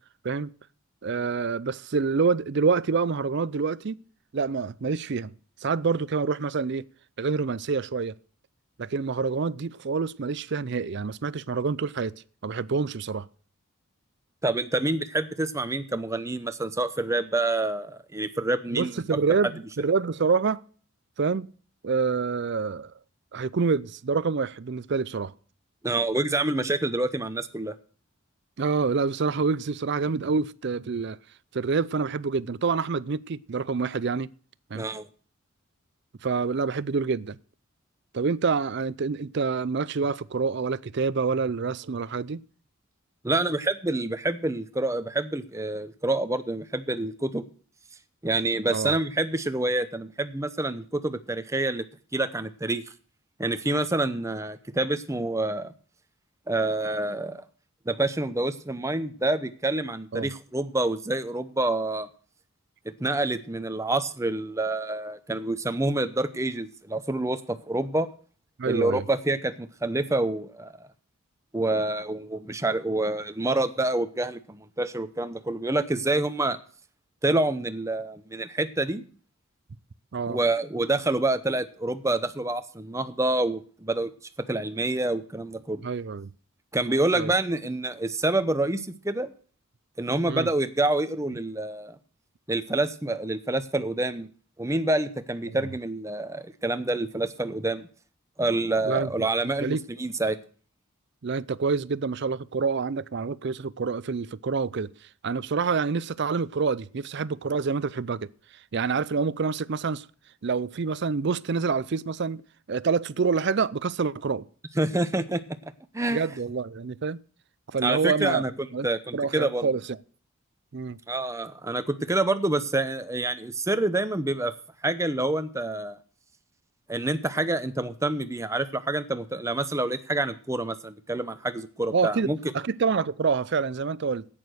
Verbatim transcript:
فاهم. آه بس اللي هو د- دلوقتي بقى مهرجانات دلوقتي، لا ما ماليش فيها. ساعات برضو كمان اروح مثلا ايه اغاني رومانسيه شويه، لكن المهرجانات دي خالص ماليش فيها نهائي. يعني ما سمعتش مهرجان طول حياتي، ما بحبهمش بصراحه. طب انت مين بتحب تسمع مين كمغنيين مثلا، سواء في الراب بقى، يعني في الراب بص مين في اكتر حد الراب، في بيشدك؟ الراب بصراحه، فاهم، آه هيكون ويجز ده رقم واحد بالنسبه لي بصراحه. اه، ويجز عامل مشاكل دلوقتي مع الناس كلها. اه لا بصراحه ويجز بصراحه جامد قوي في الت- في ال- في الراب، فانا بحبه جدا. طبعا احمد مكي ده رقم واحد يعني، فاهم. اه، فلا بحب دول جدا. طب انت انت انت مالكش بقى في القراءه ولا الكتابه ولا الرسم ولا الحاجات دي؟ لا انا بحب ال... بحب القراءه، بحب ال- آه، القراءه برضه، يعني بحب الكتب. يعني بس انا اه. ما بحبش الروايات، انا بحب مثلا الكتب التاريخيه اللي بتحكي لك عن التاريخ. يعني في مثلا آه، كتاب اسمه ذا باشن اوف ذا ويسترن مايند، ده بيتكلم عن اه. تاريخ اوروبا وازاي اوروبا اتنقلت من العصر ال- كانوا بيسموهم الدارك ايجز، العصور الوسطى في اوروبا، اللي ايوه ايوه. اوروبا فيها كانت متخلفه و... و... ومش عارف، والمرض بقى والجهل كان منتشر والكلام ده كله. بيقول لك ازاي هم طلعوا من ال... من الحته دي و... اه. ودخلوا بقى، طلعت اوروبا، دخلوا بقى عصر النهضه وبداوا الاكتشافات العلميه والكلام ده كله. ايوه ايوه. كان بيقول لك ايوه. بقى ان ان السبب الرئيسي في كده ان هم امم. بداوا يرجعوا يقروا لل... للفلاسفه للفلاسفه القدام. ومين بقى اللي كان بيترجم ال... الكلام ده للفلاسفه القدام؟ ال- لا انت العلماء انت ليك، المسلمين ساعتها. لا انت كويس جدا ما شاء الله في القراءه، عندك معلومات كويسه في القراءه، في ال- في القراءه وكده. انا بصراحه يعني نفسي اتعلم القراءه دي، نفسي احب القراءه زي ما انت بتحبها كده. يعني عارف لو ممكن امسك مثلا، لو في مثلا بوست نزل على الفيس مثلا ثلاث سطور ولا حاجه بكسر القراءه. بجد والله يعني فاهم. فاللي على هو فكره انا ما كنت ماليش في كنت القراءه كده خ- برضه. خالص يعني. امم. اه، انا كنت كده برضو، بس يعني السر دايما بيبقى في حاجه، اللي هو انت، ان انت حاجه انت مهتم بيها. عارف، لو حاجه انت مهتم، لو مثلا لو لقيت حاجه عن الكوره مثلا، بيتكلم عن حجز الكوره اه بتاع، اكيد ممكن. اكيد طبعا هتقراها فعلا زي ما انت قلت.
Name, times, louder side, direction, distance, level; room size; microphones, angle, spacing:
voice 1, 1.0-4.0 4.3-5.3 5.6-6.8 7.2-8.1 8.8-12.1 12.4-13.3 18.7-20.6 21.2-21.5 21.8-22.9 23.3-25.3 28.6-31.2 31.5-34.3 34.7-34.9 36.2-37.4 38.1-42.4 48.7-48.9 60.1-60.3 68.6-69.0 80.1-80.4 85.8-86.3 87.1-87.3 90.3-90.5 95.5-95.6 98.8-99.3 99.6-99.8 101.2-104.9 105.2-108.3 108.7-110.1 110.4-112.4 112.7-114.4 116.1-117.2 117.7-118.4 118.7-118.9 119.1-119.8 120.7-121.0 131.9-132.3 132.5-134.3, right 5 dB, 50° right, 0.5 m, -27 dB
voice 2, 14.4-19.0 25.8-27.7 34.7-35.1 43.2-47.5 48.2-51.8 52.1-52.8 53.4-55.7 56.5-57.4 57.9-62.1 62.8-68.1 68.7-70.7 71.5-76.6 77.2-79.0 80.3-84.1 84.5-85.8 86.7-89.3 90.0-92.0 92.5-94.3 94.6-97.9 98.4-100.4 114.8-115.4 115.9-116.2 117.8-118.5 118.8-119.7 121.1-124.5 124.8-126.0 126.9-132.4, right 2 dB, 15° right, 0.8 m, -27 dB
11.0 x 8.9 x 6.3 m
head